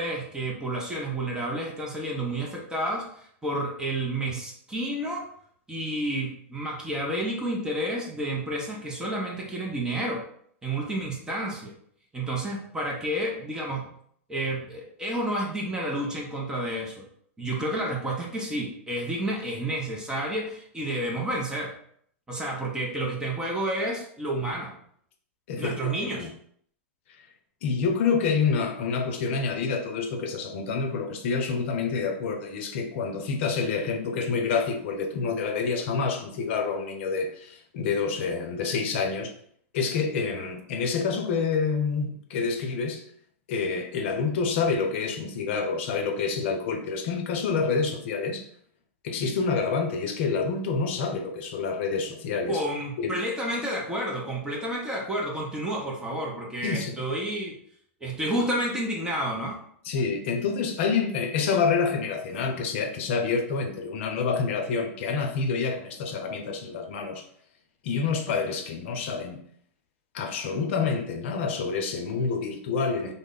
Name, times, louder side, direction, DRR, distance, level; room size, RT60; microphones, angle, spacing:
voice 1, 0.0-5.2 5.7-10.2 10.6-11.7 12.1-13.9 14.3-17.1 17.4-21.7 22.3-24.8 25.6-26.3 52.5-57.6 58.0-59.6, right 1 dB, 10° right, -1 dB, 0.6 m, -30 dB
voice 2, 25.5-26.3 27.6-39.3 39.7-43.0 43.5-48.5 49.0-52.6 53.0-53.1 56.6-57.0 59.8-67.2 67.8-69.4 70.1-73.1, left 5 dB, 60° left, 4 dB, 0.6 m, -27 dB
3.2 x 2.1 x 3.8 m, 0.63 s
hypercardioid pair, 140°, 7 cm